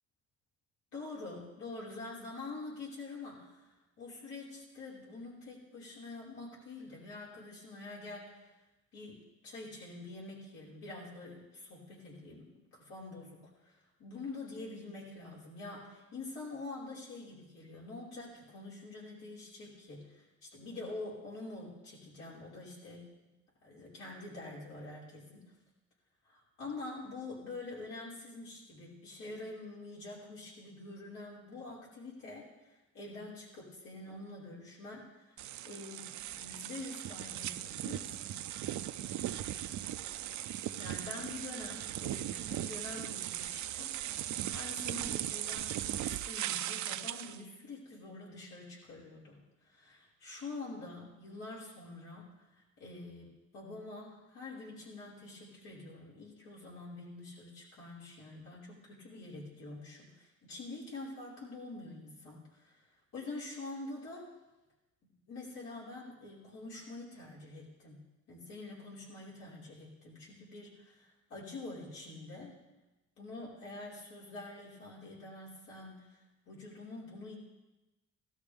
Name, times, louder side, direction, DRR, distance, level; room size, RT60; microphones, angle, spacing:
voice 1, 0.9-3.7 4.0-8.5 8.9-23.1 23.6-25.5 26.2-32.4 32.9-35.4 35.6-36.0 36.3-38.4 40.7-62.8 63.1-64.3 65.0-72.5 73.2-76.2 76.5-77.4, left 2 dB, 85° left, -6 dB, 5.4 m, -46 dB
sound 1, 35.4-47.4, right 12 dB, 70° right, 0.6 m, -38 dB
16.5 x 13.0 x 3.6 m, 1.1 s
cardioid pair, 90°, 30 cm